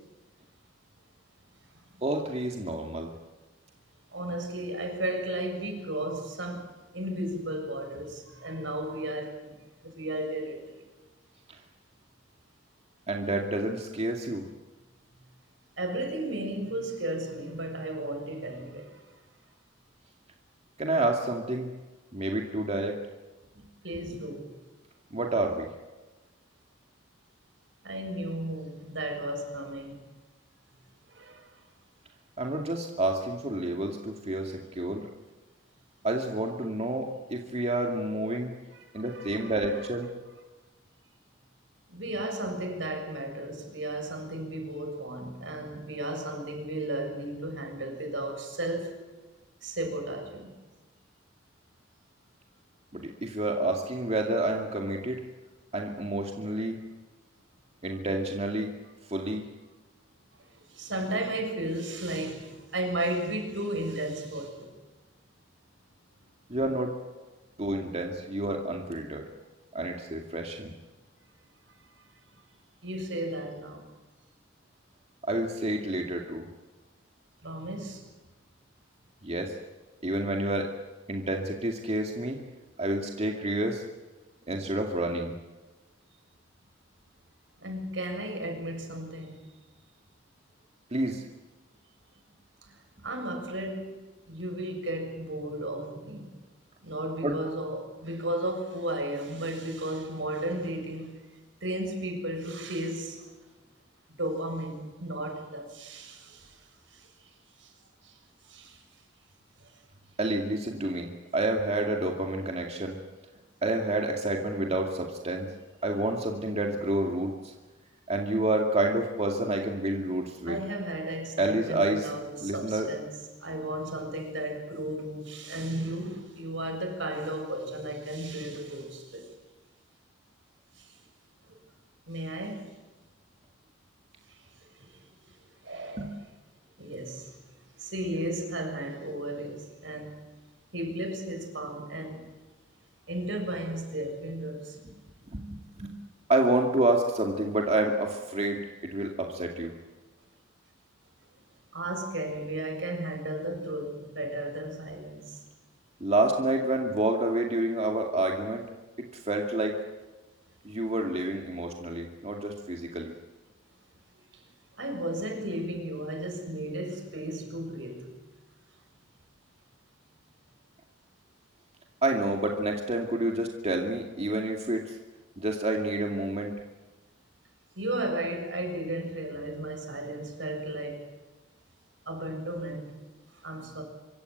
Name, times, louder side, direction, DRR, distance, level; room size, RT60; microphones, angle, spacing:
voice 1, 2.0-3.1 13.1-14.4 20.8-21.7 22.1-23.0 25.1-25.7 32.4-35.1 36.0-38.5 38.9-40.1 52.9-55.2 55.7-56.8 57.8-58.7 59.1-59.5 66.5-66.9 67.6-69.3 69.7-70.7 75.2-76.4 79.2-79.5 80.0-80.7 81.1-82.4 82.8-83.8 84.5-85.3 90.9-91.2 97.2-97.3 110.2-113.0 113.6-115.5 115.8-117.5 118.1-120.6 121.4-122.1 122.4-122.9 136.0-136.1 145.3-145.9 146.3-149.7 156.0-158.6 159.2-159.8 160.6-163.1 172.0-175.0 175.4-176.5, right 1 dB, 35° right, 2 dB, 2.3 m, -29 dB
voice 2, 4.1-9.6 9.8-10.8 15.8-19.0 23.8-24.5 27.8-30.0 31.1-31.6 38.7-39.5 41.9-48.9 49.6-50.5 60.4-64.7 72.8-73.8 77.4-78.1 87.6-89.3 93.0-93.9 94.3-96.3 96.8-101.1 101.6-103.3 104.2-107.7 108.0-108.2 108.5-108.8 109.6-109.7 120.5-123.1 123.4-129.3 130.8-131.0 131.5-131.6 132.1-132.7 134.3-135.3 135.6-136.3 136.8-137.3 137.8-140.2 140.7-142.3 143.1-144.8 151.7-155.4 164.3-164.4 164.8-168.1 177.8-181.0 182.1-182.9 183.3-183.8, right 1 dB, 80° right, 4 dB, 7.1 m, -34 dB
25.0 x 24.5 x 8.2 m, 1.2 s
head